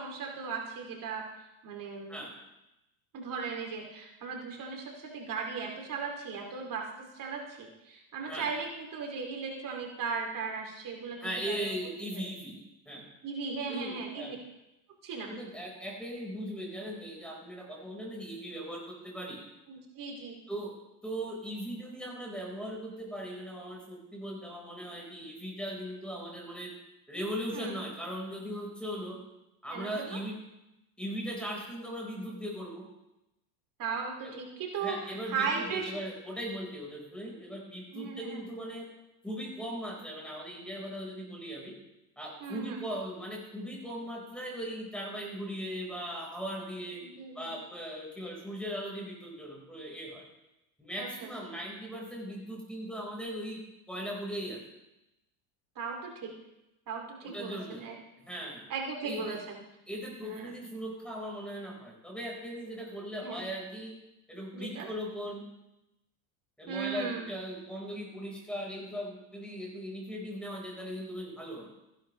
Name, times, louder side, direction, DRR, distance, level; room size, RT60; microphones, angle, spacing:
voice 1, 0.0-2.2 3.1-6.9 7.1-11.7 13.2-14.4 15.0-15.3 19.7-20.4 27.5-27.8 29.7-30.2 33.8-35.9 37.9-38.4 42.4-42.9 47.0-47.6 51.0-51.6 55.8-56.3 56.9-58.0 58.7-59.6 60.2-60.6 63.2-63.5 64.5-64.9 66.7-67.2, right 5 dB, 45° right, 1 dB, 2.5 m, -37 dB
voice 2, 11.2-12.6 12.8-13.0 13.7-14.4 15.3-19.4 20.5-20.7 21.0-26.7 27.1-29.2 29.6-30.3 31.0-32.9 34.2-34.3 34.7-38.9 39.2-41.7 42.2-47.0 47.3-50.2 50.8-53.6 53.9-54.6 57.2-57.8 58.2-58.7 59.0-59.3 59.9-63.9 64.3-65.4 66.6-71.7, equal, ahead, -2 dB, 4.3 m, -39 dB
15.0 x 11.5 x 3.2 m, 0.91 s
supercardioid pair, 110°, 47 cm